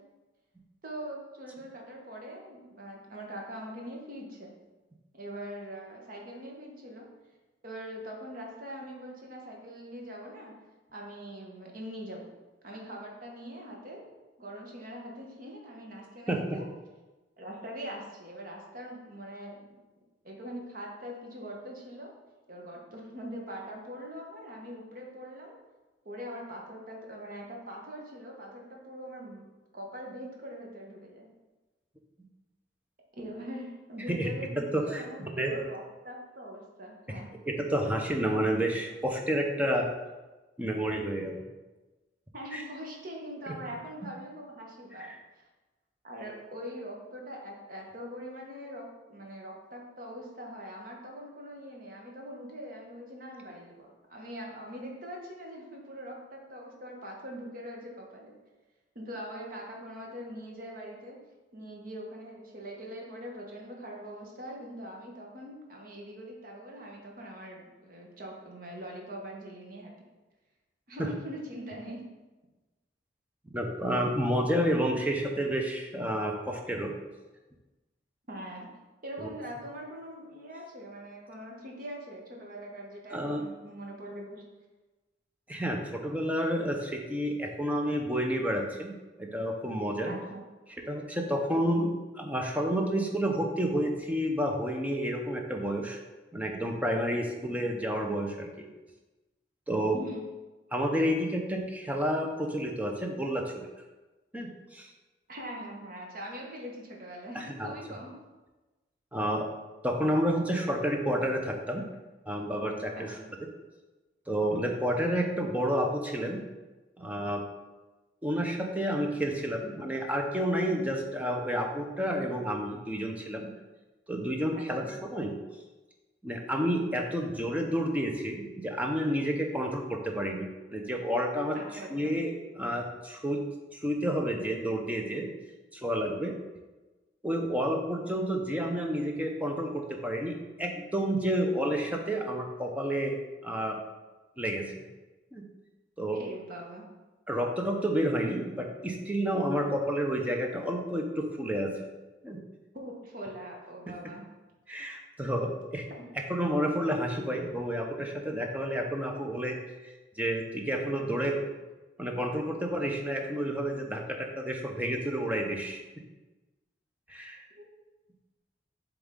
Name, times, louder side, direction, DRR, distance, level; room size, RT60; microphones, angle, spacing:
voice 1, 0.8-4.5 5.1-7.1 7.6-10.5 10.9-12.3 12.6-14.0 14.4-16.7 17.4-19.7 20.2-22.1 22.5-25.6 26.0-29.4 29.7-31.3 33.1-37.3 42.3-45.4 46.0-58.3 58.9-61.2 61.5-69.9 70.9-72.0 78.3-78.7 79.0-84.4 90.0-90.4 99.9-100.2 105.3-108.1 113.0-113.3 119.7-119.8 124.5-124.9 131.5-132.1 146.2-146.8 152.7-154.2 167.5-167.6, equal, 45° right, 0 dB, 1.0 m, -42 dB
voice 2, 34.7-35.0 35.4-35.5 37.5-39.9 40.6-41.3 42.5-42.6 43.5-43.6 45.0-45.2 73.5-76.9 79.2-79.3 83.1-83.4 85.5-88.9 89.2-90.1 90.9-91.9 92.2-96.0 96.3-98.7 99.7-100.0 100.7-103.6 104.3-104.9 107.3-107.7 109.1-109.4 109.8-111.8 112.3-113.1 114.3-116.4 117.0-117.4 118.2-123.5 124.1-125.3 126.2-131.6 131.9-133.4 133.7-135.3 135.7-136.3 137.2-143.2 143.4-143.8 144.4-144.6 145.3-145.4 146.0-146.2 147.3-151.7 152.2-152.4 154.7-155.8 156.3-159.6 159.8-161.4 162.0-165.8 167.1-167.4, equal, 10° right, 1 dB, 0.6 m, -30 dB
7.4 x 3.5 x 3.7 m, 1.2 s
head